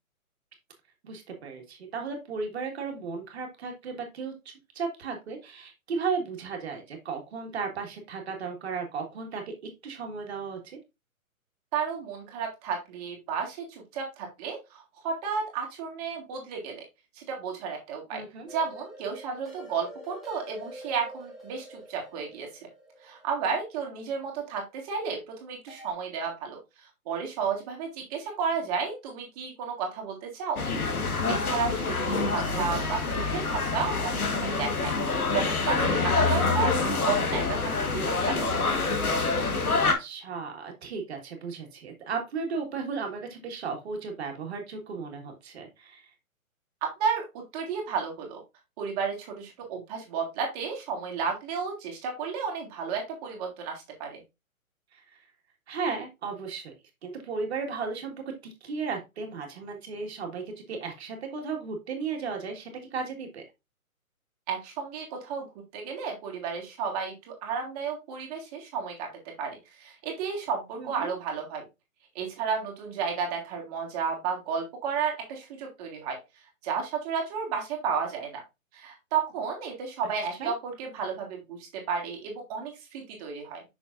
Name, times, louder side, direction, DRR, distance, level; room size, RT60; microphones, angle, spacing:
voice 1, 1.0-9.5 9.8-10.8 18.1-18.5 32.7-33.0 39.8-46.1 54.9-55.0 55.7-56.7 57.0-63.4 70.8-71.1 80.4-80.5, right 5 dB, 50° right, 2 dB, 1.9 m, -35 dB
voice 2, 11.7-16.8 17.2-18.2 18.5-22.5 23.0-30.6 31.0-34.9 35.3-38.6 47.0-48.4 48.8-54.2 64.5-65.5 65.7-69.1 69.4-71.6 72.2-76.2 76.6-78.4 78.7-83.6, right 6 dB, 25° right, 1 dB, 2.1 m, -32 dB
sound 1, 18.5-24.5 25.7-25.9, equal, ahead, 1.5 m, -47 dB
sound 2, 30.6-39.9, left 4 dB, 90° left, 1.7 m, -26 dB
6.2 x 6.1 x 2.6 m, 0.24 s
hypercardioid pair, 150°, 42 cm